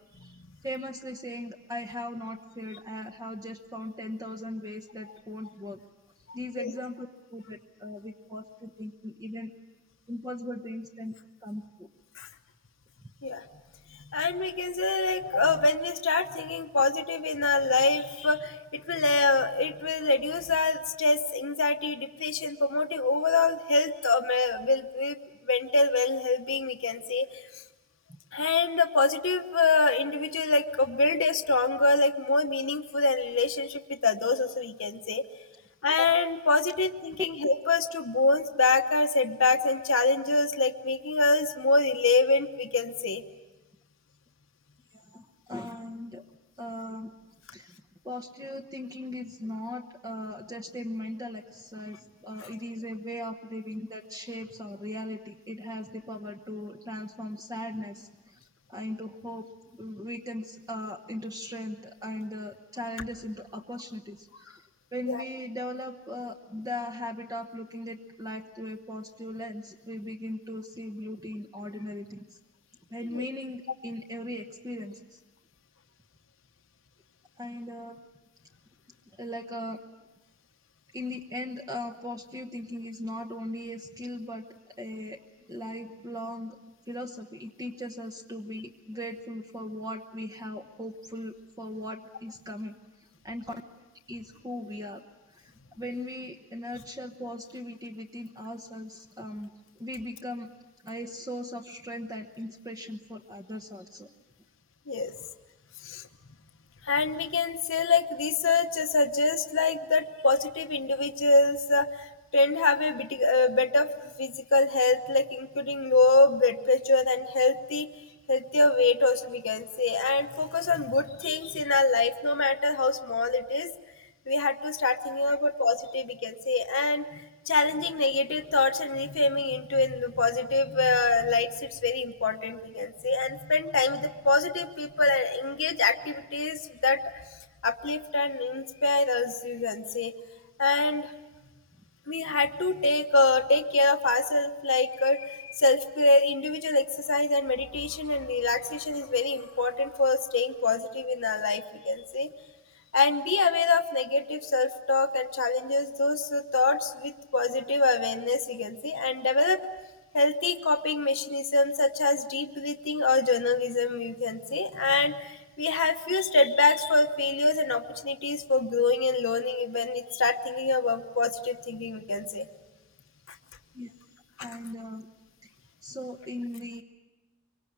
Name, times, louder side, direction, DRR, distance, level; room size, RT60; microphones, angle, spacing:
voice 1, 0.2-5.8 6.3-9.5 10.1-11.1 11.4-11.9 44.9-46.2 46.6-47.1 47.5-47.7 48.0-58.4 58.7-59.5 59.8-72.4 72.9-75.2 77.4-78.0 79.2-79.8 80.9-84.4 84.8-85.2 85.5-86.6 86.9-92.8 93.2-93.6 94.1-95.0 95.3-99.5 99.8-100.5 100.8-104.1 173.7-173.9 174.4-175.1 175.4-175.5 175.8-176.8, left 1 dB, 15° right, 3 dB, 1.1 m, -38 dB
voice 2, 6.3-6.7 12.2-12.3 13.2-13.4 14.1-25.2 25.5-27.6 28.3-35.2 35.8-43.2 65.1-65.2 73.1-73.2 104.9-105.1 105.8-106.0 106.8-112.1 112.3-117.9 118.3-123.7 124.3-137.0 137.6-140.1 140.6-141.1 142.1-152.3 152.9-159.6 160.1-172.5, left 3 dB, 65° left, 6 dB, 1.1 m, -25 dB
24.5 x 24.5 x 9.7 m, 1.1 s
head